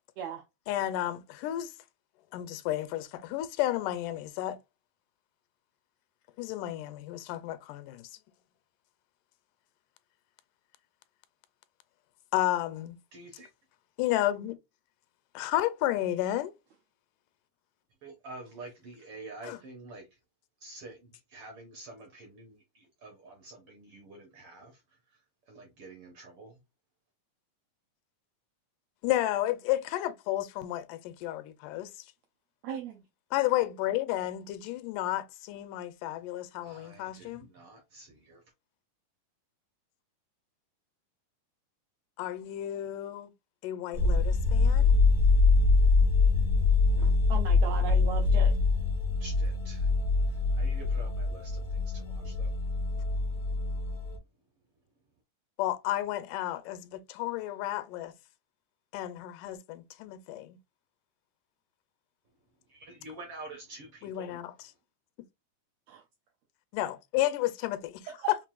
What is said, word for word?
Yeah. And um, who's? I'm just waiting for this. con- Who's down in Miami? Is that who's in Miami? Who was talking about condos? Um, Do you think you know, hi Braden. of like the A I thing, like say, having some opinion of on something you wouldn't have, and like getting in trouble? No, it it kind of pulls from what I think you already post. Braden. By the way, Braden, did you not see my fabulous Halloween I did costume? not see your. Are you a White Lotus fan? Oh my God, I loved it. Watched it. I need to put on my list of things to watch though. Well, I went out as Victoria Ratliff and her husband Timothy. You went out as two We went people? out. No, Andy was Timothy.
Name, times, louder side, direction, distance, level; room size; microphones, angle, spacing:
voice 1, 0.7-1.7 2.3-4.6 6.4-8.1 12.3-13.0 14.0-14.6 15.4-16.5 19.4-19.6 29.0-31.9 33.3-37.5 42.2-43.3 43.6-44.9 55.6-58.1 58.9-60.6 64.0-64.5 66.7-68.4, left 14 dB, 85° left, 2.1 m, -32 dB
voice 2, 13.1-13.5 18.0-20.1 20.6-25.2 25.5-26.6 36.6-38.4 49.2-49.9 50.3-52.6 62.7-64.4, right 2 dB, 65° right, 1.4 m, -48 dB
voice 3, 32.6-33.0 47.0-48.6 65.9-66.0 68.2-68.3, right 8 dB, 85° right, 1.5 m, -38 dB
sound 1, 43.9-54.2, left 3 dB, 60° left, 0.7 m, -24 dB
5.8 x 2.5 x 2.3 m
omnidirectional pair, 3.7 m